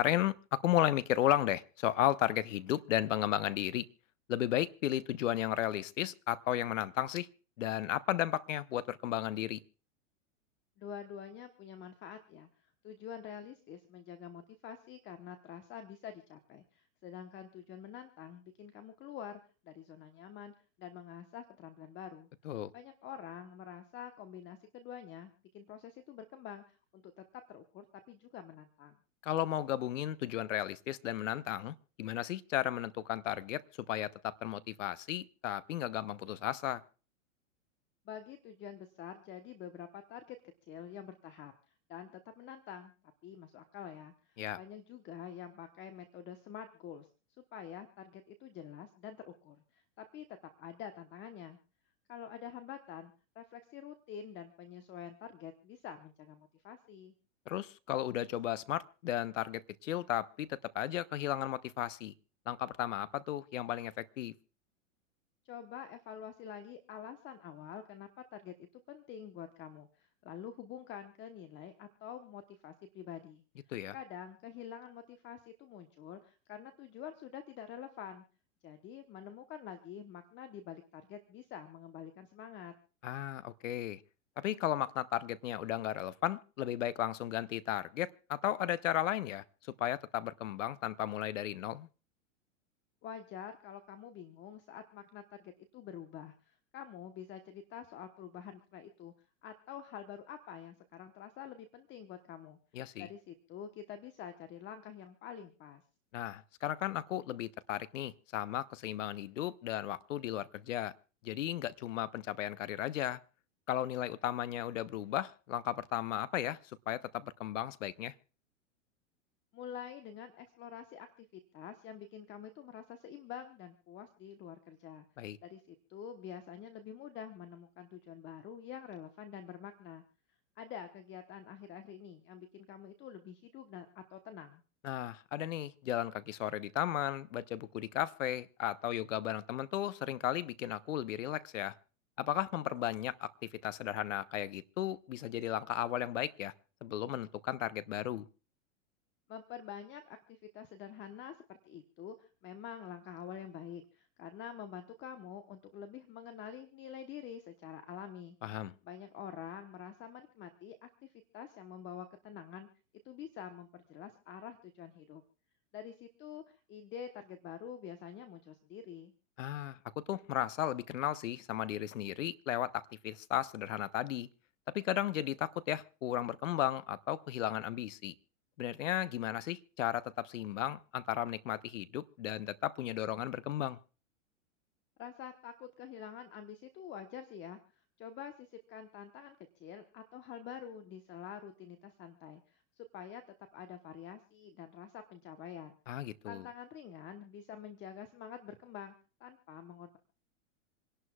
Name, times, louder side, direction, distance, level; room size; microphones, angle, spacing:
voice 1, 0.0-3.9 4.3-7.3 7.6-9.6 22.4-22.7 29.2-33.6 33.9-36.8 44.4-44.6 57.5-62.1 62.5-64.3 73.7-73.9 83.0-84.0 84.4-89.4 89.8-91.9 102.7-103.1 106.1-110.9 111.2-113.2 113.7-116.6 116.9-118.1 125.2-125.4 134.8-141.7 142.2-143.3 143.6-146.5 146.8-148.3 158.4-158.7 169.4-174.3 174.7-178.1 178.6-183.8 195.9-196.4, left 13 dB, 70° left, 0.9 m, -34 dB
voice 2, 10.8-12.5 12.8-22.3 22.7-29.0 38.0-40.4 40.7-42.9 43.2-47.1 47.5-51.6 52.1-57.1 65.4-73.4 73.9-78.2 78.6-82.7 93.0-99.1 99.4-102.6 103.0-105.8 119.5-125.0 125.4-130.0 130.6-134.6 149.3-158.4 158.8-162.7 163.0-165.2 165.7-169.1 185.0-193.2 193.5-195.8 196.2-198.9 199.2-200.0, left 9 dB, 30° left, 1.1 m, -47 dB
27.0 x 11.5 x 2.4 m
hypercardioid pair, 125°, 39 cm